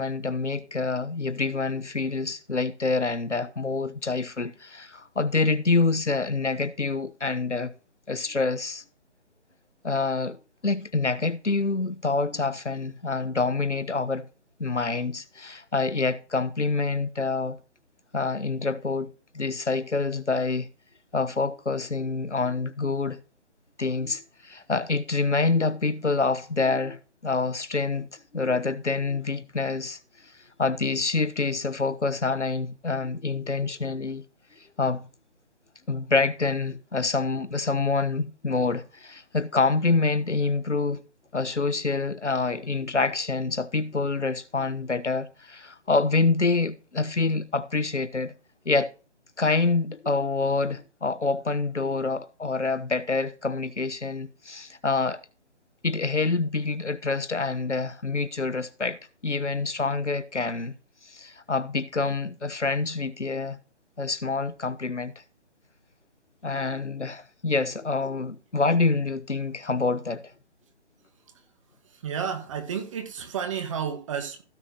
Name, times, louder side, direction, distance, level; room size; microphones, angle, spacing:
voice 1, 0.0-7.7 8.1-8.8 9.8-10.4 10.6-14.3 14.6-17.6 18.1-20.7 21.1-23.2 23.8-30.0 30.6-34.2 34.8-35.1 35.9-41.0 41.3-48.3 48.6-48.9 49.4-55.2 55.8-59.0 59.2-60.8 61.0-63.6 64.0-65.1 66.4-70.2, left 3 dB, 85° left, 1.3 m, -26 dB
voice 2, 71.8-74.4, right 7 dB, 30° right, 1.9 m, -31 dB
16.5 x 6.6 x 3.0 m
figure-of-eight pair, 145°, 34 cm